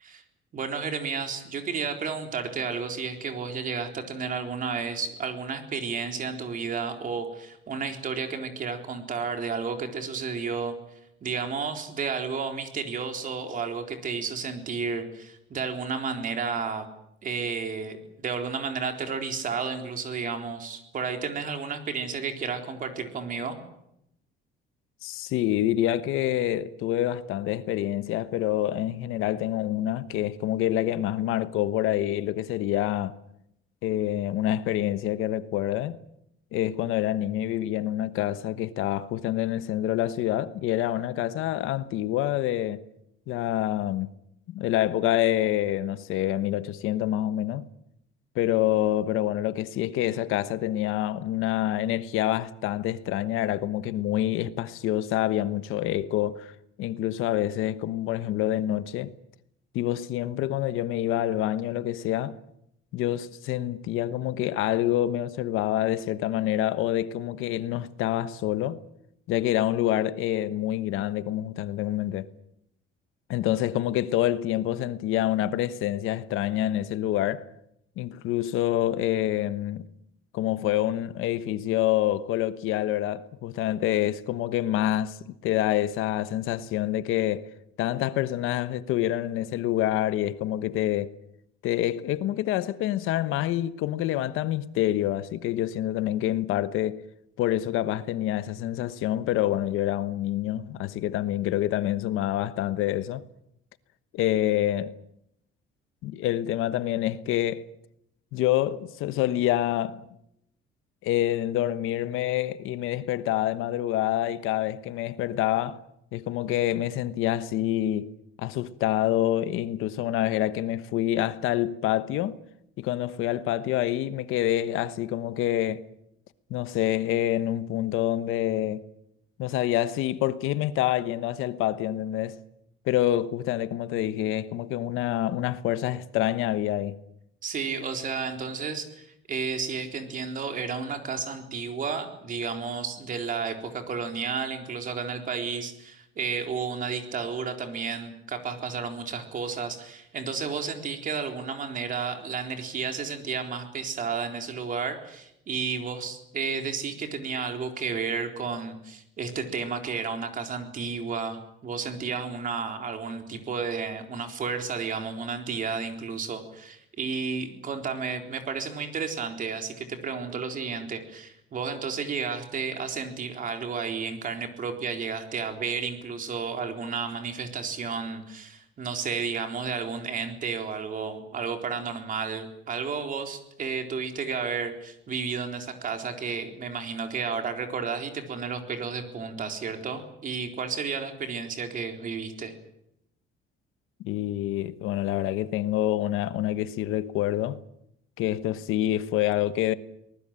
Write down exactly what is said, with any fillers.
Bueno, Jeremías, yo quería preguntarte algo, si es que vos ya llegaste a tener alguna vez alguna experiencia en tu vida o una historia que me quieras contar de algo que te sucedió, digamos, de algo misterioso o algo que te hizo sentir de alguna manera, eh, de alguna manera aterrorizado, incluso, digamos, ¿por ahí tenés alguna experiencia que quieras compartir conmigo? Sí, diría que tuve bastantes experiencias, pero en general tengo una que es como que la que más marcó por ahí lo que sería eh, una experiencia que recuerde. Es cuando era niño y vivía en una casa que estaba justamente en el centro de la ciudad y era una casa antigua de la, de la época de, no sé, mil ochocientos más o menos. Pero, pero bueno, lo que sí es que esa casa tenía una energía bastante extraña, era como que muy espaciosa, había mucho eco, incluso a veces, como por ejemplo de noche, tipo siempre cuando yo me iba al baño o lo que sea, yo sentía como que algo me observaba de cierta manera o de como que no estaba solo, ya que era un lugar eh, muy grande, como justamente te comenté. Entonces como que todo el tiempo sentía una presencia extraña en ese lugar, incluso eh, como fue un edificio coloquial, ¿verdad? Justamente es como que más te da esa sensación de que tantas personas estuvieron en ese lugar y es como que te, te, es como que te hace pensar más y como que levanta misterio, así que yo siento también que en parte por eso capaz tenía esa sensación, pero bueno, yo era un niño, así que también creo que también sumaba bastante eso. Eh, el tema también es que yo so- solía eh, dormirme y me despertaba de madrugada y cada vez que me despertaba es como que me sentía así asustado. E incluso una vez era que me fui hasta el patio y cuando fui al patio ahí me quedé así como que, no sé, en un punto donde no sabía si por qué me estaba yendo hacia el patio, ¿entendés? Pero justamente como te dije, es como que una, una fuerza extraña había ahí. Sí, o sea, entonces, eh, si es que entiendo, era una casa antigua, digamos, de la época colonial, incluso acá en el país eh, hubo una dictadura también, capaz pasaron muchas cosas. Entonces vos sentís que de alguna manera la energía se sentía más pesada en ese lugar y vos eh, decís que tenía algo que ver con este tema que era una casa antigua, vos sentías una, algún tipo de, una fuerza, digamos, una entidad incluso. Y contame, me parece muy interesante, así que te pregunto lo siguiente, ¿vos entonces llegaste a sentir algo ahí en carne propia? ¿Llegaste a ver incluso alguna manifestación, no sé, digamos, de algún ente o algo, algo paranormal? ¿Algo vos eh, tuviste que haber vivido en esa casa que me imagino que ahora recordás y te pone los pelos de punta, ¿cierto? ¿Y cuál sería la experiencia que viviste? Y bueno, la verdad que tengo una, una que sí recuerdo, que esto sí fue algo que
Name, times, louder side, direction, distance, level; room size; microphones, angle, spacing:
voice 1, 0.5-10.7 11.2-16.9 17.2-23.6 137.4-192.5, right 5 dB, 40° right, 3.9 m, -32 dB
voice 2, 25.0-33.2 33.8-36.0 36.5-42.8 43.3-44.1 44.5-47.7 48.3-56.5 56.8-59.1 59.7-62.4 62.9-68.8 69.3-72.3 73.3-77.5 78.0-79.9 80.3-87.5 87.8-91.2 91.6-97.0 97.4-103.2 104.1-105.0 106.0-107.7 108.3-110.1 111.0-115.8 116.1-122.4 122.8-125.9 126.5-128.9 129.4-132.4 132.8-137.0 194.0-197.6 198.2-199.7, left 13 dB, 85° left, 1.2 m, -27 dB
24.5 x 19.5 x 8.9 m
cardioid pair, 145°, 21 cm